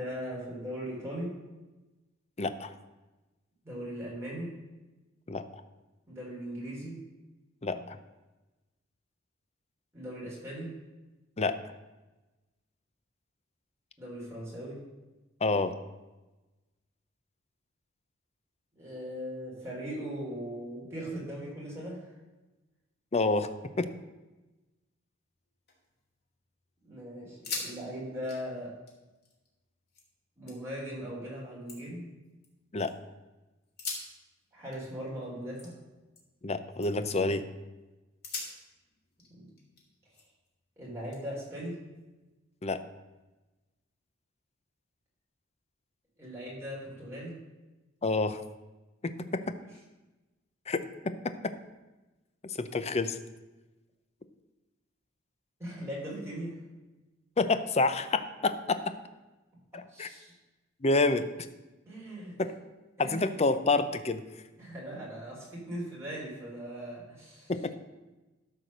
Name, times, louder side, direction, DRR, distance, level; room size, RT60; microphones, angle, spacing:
voice 1, 0.0-1.3 3.6-4.5 6.1-7.0 9.9-10.7 14.0-14.8 18.8-22.2 26.8-28.7 30.4-32.1 34.5-35.7 39.3-39.5 40.8-41.8 46.2-47.4 55.6-56.6 59.7-60.4 61.8-62.3 63.0-63.3 64.6-67.5, equal, 15° right, -6 dB, 4.2 m, -39 dB
voice 2, 2.4-2.7 5.3-5.4 7.6-8.0 11.4-11.6 15.4-15.7 23.1-23.5 23.8-23.9 32.7-32.9 36.4-37.4 42.6-42.8 48.0-48.4 49.0-49.5 50.7-50.8 51.4-51.5 52.4-53.2 57.4-58.8 59.7-60.1 60.8-61.3 62.4-62.5 63.0-64.2 67.5-67.8, left 3 dB, 30° left, 10 dB, 0.6 m, -28 dB
sound 1, 25.4-26.5 26.8-26.9 27.3-27.7 28.0-30.1 30.5-31.0 31.4-32.9 33.6-36.5 36.8-37.2 37.6-37.8 38.2-40.5 41.1-42.3, left 4 dB, 55° left, 2.6 m, -44 dB
12.5 x 4.7 x 6.6 m, 1.1 s
head